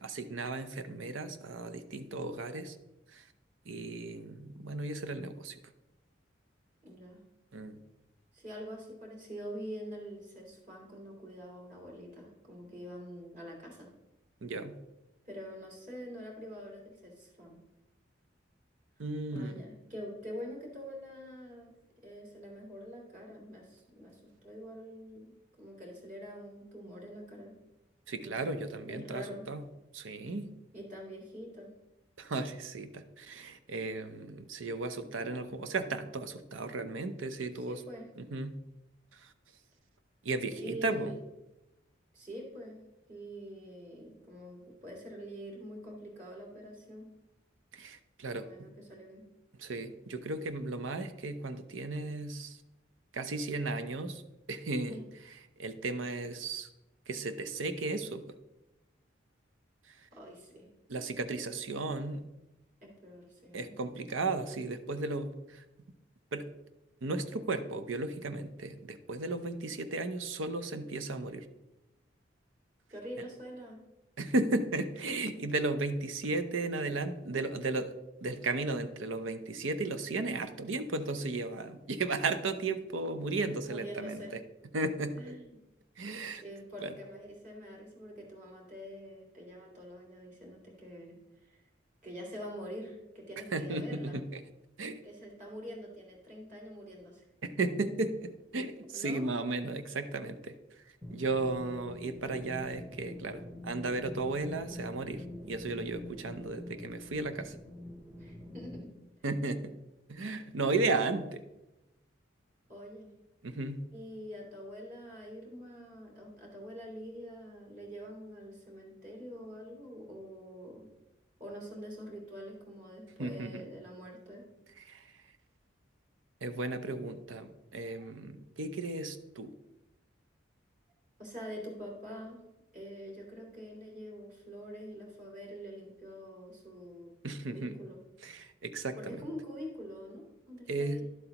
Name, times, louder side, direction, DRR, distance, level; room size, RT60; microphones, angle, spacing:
voice 1, 0.0-2.8 3.1-3.2 3.7-5.6 7.5-7.8 14.4-14.8 19.0-19.6 28.1-29.6 29.9-30.5 32.2-37.8 38.2-38.6 39.1-39.3 40.2-41.2 47.7-48.7 49.6-52.6 53.1-54.2 54.5-54.9 55.6-56.7 57.1-58.3 59.9-60.0 60.9-62.2 63.5-65.6 66.3-66.5 67.0-71.5 74.2-77.9 78.2-84.4 84.7-85.3 86.0-86.4 86.8-86.9 93.5-94.4 94.8-95.0 97.4-100.6 101.1-107.6 109.2-109.7 110.1-111.4 113.4-113.8 123.2-123.6 124.8-125.1 126.4-129.5 137.2-137.8 138.2-139.2 140.7-141.0, right 3 dB, 90° right, 10 dB, 0.7 m, -35 dB
voice 2, 6.8-7.2 8.3-13.9 15.2-17.6 19.3-27.5 28.2-29.4 30.7-31.7 37.6-38.1 40.6-41.2 42.1-42.8 43.1-47.1 48.3-49.2 54.8-55.0 60.1-60.7 62.8-63.7 72.9-73.8 83.7-84.3 85.1-85.6 86.2-91.6 92.0-94.2 95.0-97.2 98.9-99.3 108.2-108.9 112.7-113.1 113.9-120.9 121.4-124.5 128.0-128.1 131.2-132.4 132.7-137.1 137.5-138.0 139.0-141.0, equal, 40° right, -2 dB, 2.7 m, -45 dB
sound 1, 101.0-108.8, left 1 dB, 10° right, 0.9 m, -46 dB
11.0 x 7.9 x 2.9 m, 0.97 s
head